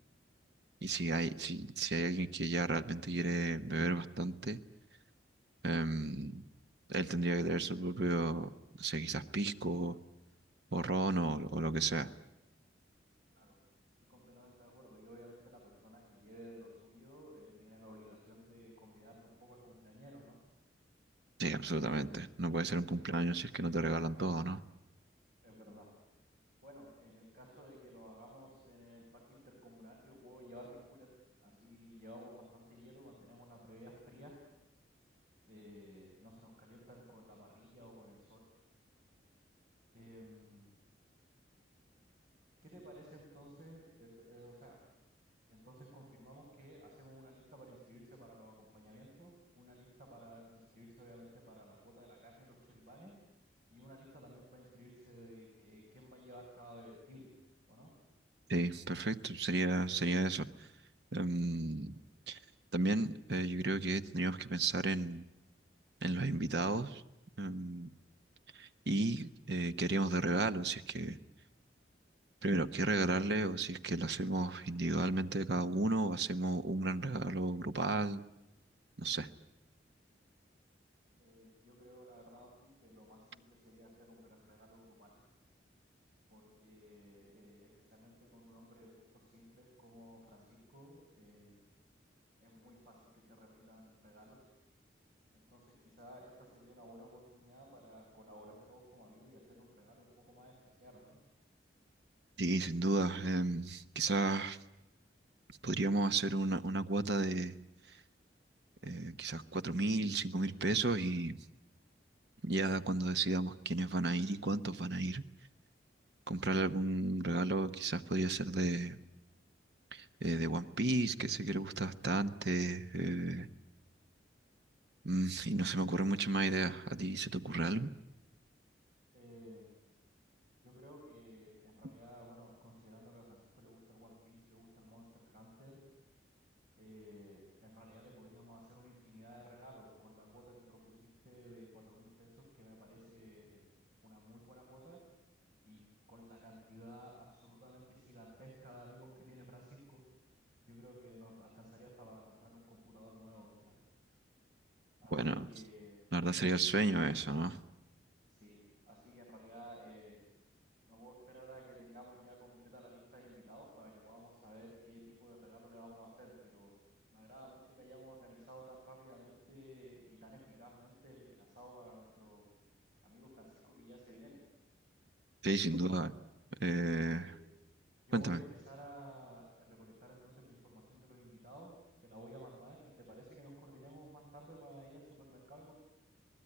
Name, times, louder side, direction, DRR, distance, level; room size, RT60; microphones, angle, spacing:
voice 1, 0.8-4.6 5.6-6.4 6.9-8.5 8.8-10.0 10.7-12.1 21.4-24.6 58.5-60.5 61.1-62.0 62.3-62.4 62.7-65.2 66.0-67.0 67.4-67.9 68.5-71.2 72.4-78.2 79.0-79.3 102.4-104.6 105.6-107.5 107.9-108.0 108.8-111.4 112.4-115.2 116.3-119.0 119.9-123.5 125.0-127.9 155.1-155.5 156.1-157.6 175.4-176.1 176.6-177.3 178.1-178.4, right 2 dB, 65° right, 11 dB, 1.0 m, -33 dB
voice 2, 14.1-20.4 23.0-23.3 25.4-25.9 26.6-31.1 31.4-34.4 35.5-38.4 39.9-40.7 42.6-44.8 45.5-53.1 53.7-57.3 57.7-57.9 81.2-85.1 86.3-91.6 92.4-94.4 95.3-101.2 129.1-129.6 130.6-135.8 136.8-143.6 144.0-145.0 145.6-145.8 146.1-150.0 150.7-153.8 155.0-156.0 158.3-160.2 160.9-166.7 167.1-172.4 173.0-174.4 175.7-176.0 176.9-177.4 178.1-181.8 182.0-185.7, equal, 45° right, -1 dB, 6.1 m, -56 dB
27.0 x 19.0 x 9.9 m, 0.92 s
head